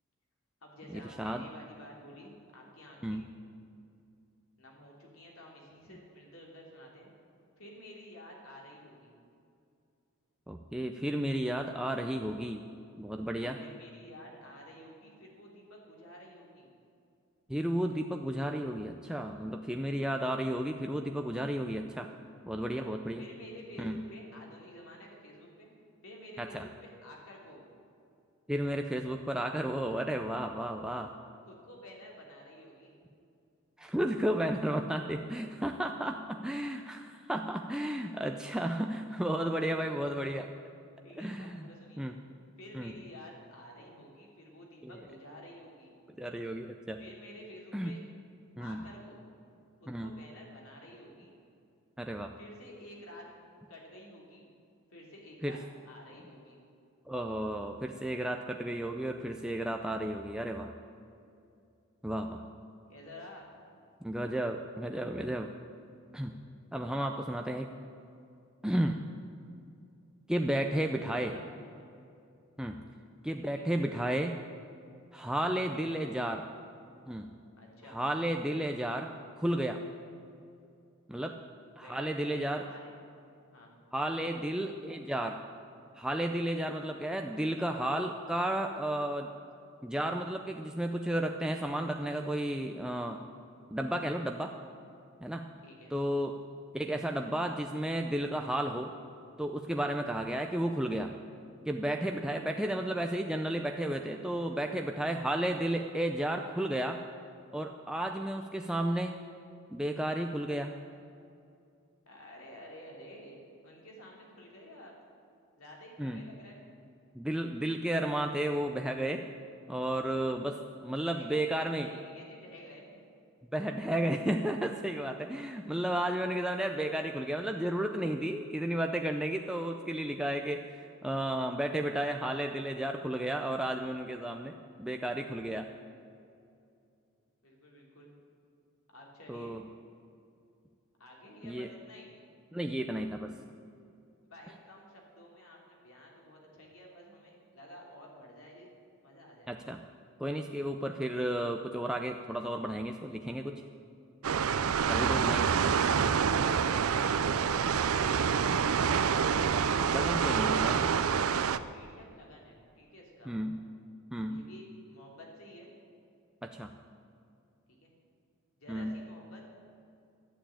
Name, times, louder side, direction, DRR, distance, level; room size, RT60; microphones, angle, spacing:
voice 1, 0.6-3.2 4.6-7.1 7.6-9.1 13.5-16.7 22.7-22.9 23.2-25.7 26.0-27.6 31.4-33.0 41.0-42.0 42.6-45.9 47.0-48.0 48.6-49.2 49.8-51.3 52.4-53.2 53.7-54.5 54.9-55.6 55.8-56.6 62.9-63.5 70.8-71.9 73.4-73.7 75.6-76.2 77.6-78.0 81.8-82.9 83.4-83.7 95.6-95.9 102.5-102.8 112.0-114.9 115.6-116.6 120.2-120.5 121.0-123.0 137.4-138.1 138.9-139.5 141.0-142.1 144.2-148.7 149.0-149.5 157.3-158.9 161.7-163.3 164.3-165.7 167.7-167.9 168.6-169.5, equal, 75° left, -1 dB, 3.1 m, -51 dB
voice 2, 10.5-12.6 13.0-13.6 17.5-22.1 22.5-23.2 23.8-24.0 26.4-26.7 28.5-31.1 33.8-40.5 41.2-41.6 42.0-42.1 42.7-42.9 44.8-44.9 46.2-47.0 47.7-48.0 48.6-48.8 49.9-50.1 52.0-52.3 55.4-55.6 57.1-60.7 62.0-62.4 64.0-65.5 66.1-66.4 66.7-67.7 68.6-69.0 70.3-71.3 72.6-72.8 73.2-74.4 75.1-76.4 77.1-77.3 77.9-79.1 79.4-79.8 81.1-81.4 81.8-82.7 83.9-85.4 86.0-89.3 89.8-93.2 93.7-94.5 95.2-95.5 95.9-96.3 96.7-98.9 99.4-101.1 101.7-107.0 107.5-109.2 109.7-110.7 116.0-116.2 117.2-119.3 119.7-120.6 120.8-121.9 123.5-135.7 139.3-139.6 141.4-141.7 142.5-143.3 149.5-149.8 150.2-153.6 154.9-155.6 159.8-160.9 163.3-163.6 164.1-164.4 166.4-166.7 168.7-169.0, right 1 dB, 5° right, 3 dB, 0.5 m, -33 dB
sound 1, 154.2-161.6, right 6 dB, 80° right, 0.5 m, -27 dB
11.5 x 9.1 x 8.7 m, 2.5 s
head